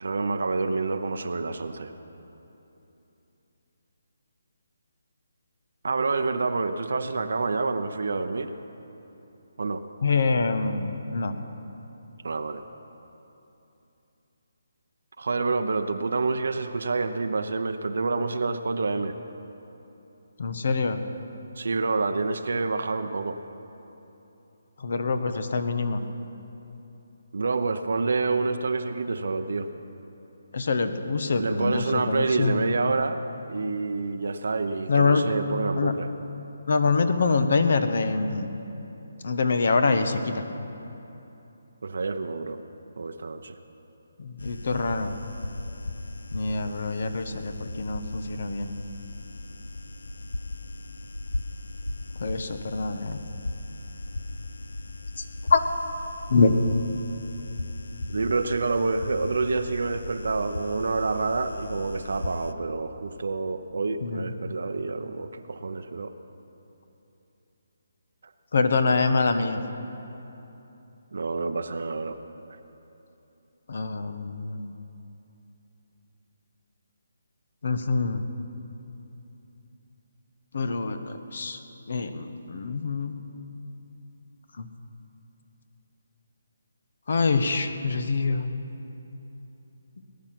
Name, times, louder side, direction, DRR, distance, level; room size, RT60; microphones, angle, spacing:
voice 1, 0.0-1.9 5.8-8.5 9.6-9.8 12.2-12.6 15.2-19.2 21.6-23.4 27.3-29.7 31.4-33.2 33.5-36.1 41.8-42.6 43.0-43.5 58.1-66.1 71.1-72.2, right 3 dB, 70° right, 7 dB, 0.8 m, -28 dB
voice 2, 10.0-11.3 20.4-21.0 24.8-26.0 30.5-32.9 34.9-35.3 35.8-36.0 36.7-38.5 39.2-40.4 44.2-45.1 46.3-48.7 52.2-53.2 55.5-55.6 56.3-56.5 64.0-64.3 68.5-69.6 73.7-74.7 77.6-78.2 80.5-81.0 81.3-81.6 81.9-83.1 84.6-84.7 87.1-88.5, left 4 dB, 60° left, 9 dB, 1.1 m, -25 dB
sound 1, 44.4-62.5, left 2 dB, 85° left, 0.8 m, -37 dB
19.5 x 10.5 x 5.9 m, 3.0 s
hypercardioid pair, 160°, 0 cm